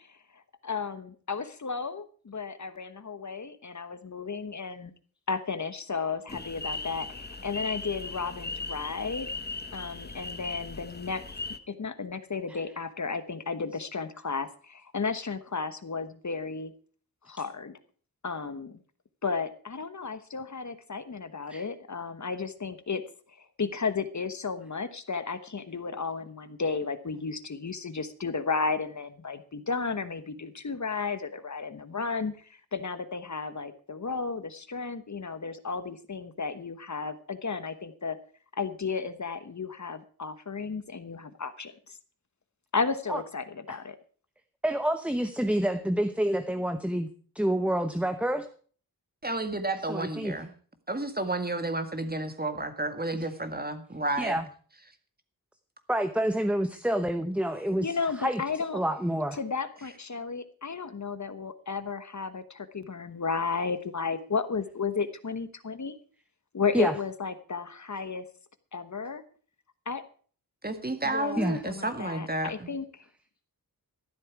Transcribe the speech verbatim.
Um, I was slow, but I ran the whole way and I was moving and I finished, so I was happy about that. And then I did Robin's Ride. Um, and then the next, if not the next day, the day after, I think I did the strength class. And that strength class was very hard. Um, but I don't know, I still had excitement about it. Um, I just think it's because it is so much that I can't do it all in one day like we used to. Used to just do the ride and then like be done, or maybe do two rides or the ride and the run. But now that they have like the row, the strength, you know, there's all these things that you have. Again, I think the idea is that you have offerings and you have options. I was still excited about it. It also used to be that the big thing that they wanted to do a world's record. They only did that the so one year. It was just the one year where they went for the Guinness World Record, where they did for the ride. Yeah. Right, but I'm saying, but it was still, they, you know, it was you know, hyped a lot more. To that point, Shelly, I don't know that we'll ever have a turkey burn ride like, what was, was it twenty twenty? Where yeah. it was like the highest ever. I fifty thousand yeah. or something like that. I think,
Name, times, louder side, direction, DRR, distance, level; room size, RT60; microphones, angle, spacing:
voice 1, 0.6-4.9 5.3-9.3 9.7-11.2 11.7-16.7 17.2-17.7 18.2-18.7 19.2-23.0 23.4-38.2 38.6-42.0 42.7-44.0 57.5-58.8 59.3-66.0 66.5-68.2 68.7-69.2 69.9-70.0 71.0-72.8, left 5 dB, 50° left, 11 dB, 1.2 m, -33 dB
sound 1, 6.3-11.6, left 3 dB, 25° left, 1.1 m, -38 dB
voice 2, 44.6-47.1 47.3-48.5 49.9-50.4 54.2-54.4 55.9-58.4 58.7-59.4 66.7-66.9 71.4-71.6, right 1 dB, 5° right, 9 dB, 0.9 m, -28 dB
voice 3, 49.2-50.5 50.9-54.4 70.6-72.7, right 2 dB, 25° right, 8 dB, 1.9 m, -31 dB
13.5 x 12.0 x 4.7 m, 0.44 s
wide cardioid pair, 105°, 37 cm